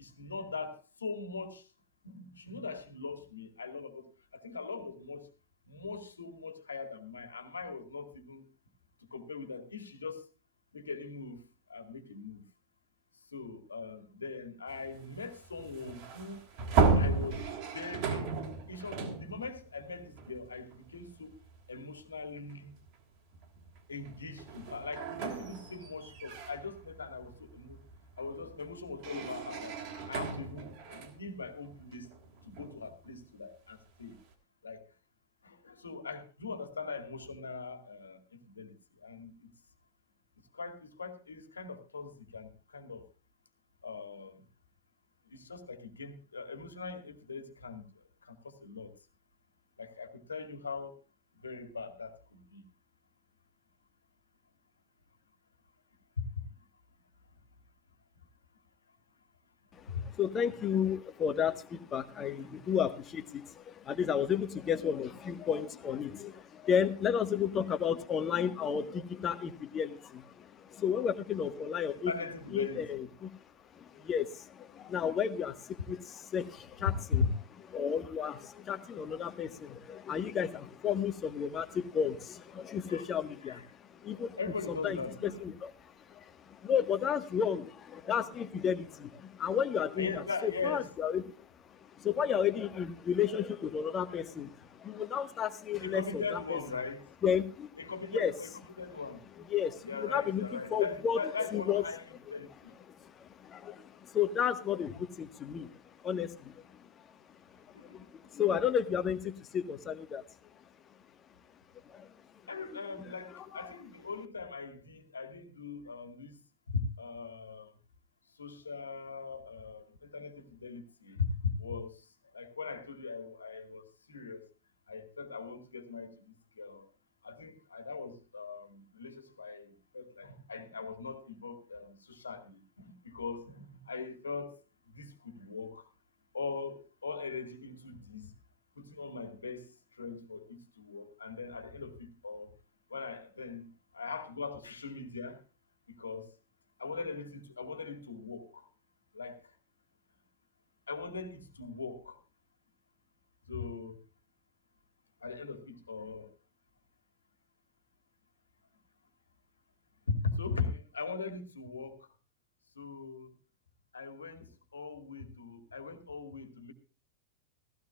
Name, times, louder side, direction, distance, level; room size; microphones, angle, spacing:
voice 1, 0.0-1.7 2.0-4.1 4.3-5.3 5.7-8.4 9.1-10.2 10.7-11.4 11.7-12.4 13.3-16.4 17.0-17.4 17.7-18.3 18.7-21.3 21.7-22.8 23.9-27.8 28.2-29.8 30.1-32.1 32.5-34.2 34.6-34.8 35.4-38.7 39.0-39.5 40.5-43.1 43.8-44.4 45.3-47.9 48.2-48.9 49.8-50.9 51.4-52.6 56.2-56.4 59.9-60.0 62.4-62.5 72.1-73.0 76.8-77.3 82.9-83.1 83.4-83.7 84.4-85.5 90.0-90.9 95.8-97.0 97.8-99.2 99.8-102.0 102.3-102.7 107.7-108.0 112.5-116.4 116.7-117.7 118.4-122.0 122.3-123.8 124.1-124.5 124.9-126.9 127.2-134.6 134.9-135.8 136.3-138.3 138.8-139.7 139.9-142.5 142.9-143.7 143.9-145.4 145.9-146.3 146.8-148.6 149.1-149.4 150.9-152.2 153.5-154.0 155.2-156.3 160.1-162.0 162.8-163.3 163.9-166.7, left 4 dB, 75° left, 2.1 m, -40 dB
sound 1, 14.7-21.0 21.4-21.6 22.7-22.9 23.3-33.1, right 4 dB, 45° right, 3.5 m, -34 dB
voice 2, 59.7-72.1 72.5-73.3 73.7-77.2 77.7-84.4 84.7-96.6 97.2-97.7 98.1-98.3 99.5-101.2 101.5-101.8 102.9-106.9 107.6-110.2 111.9-112.1 113.3-113.7, left 8 dB, 25° left, 1.5 m, -33 dB
17.5 x 16.0 x 2.4 m
figure-of-eight pair, 90°, 0 cm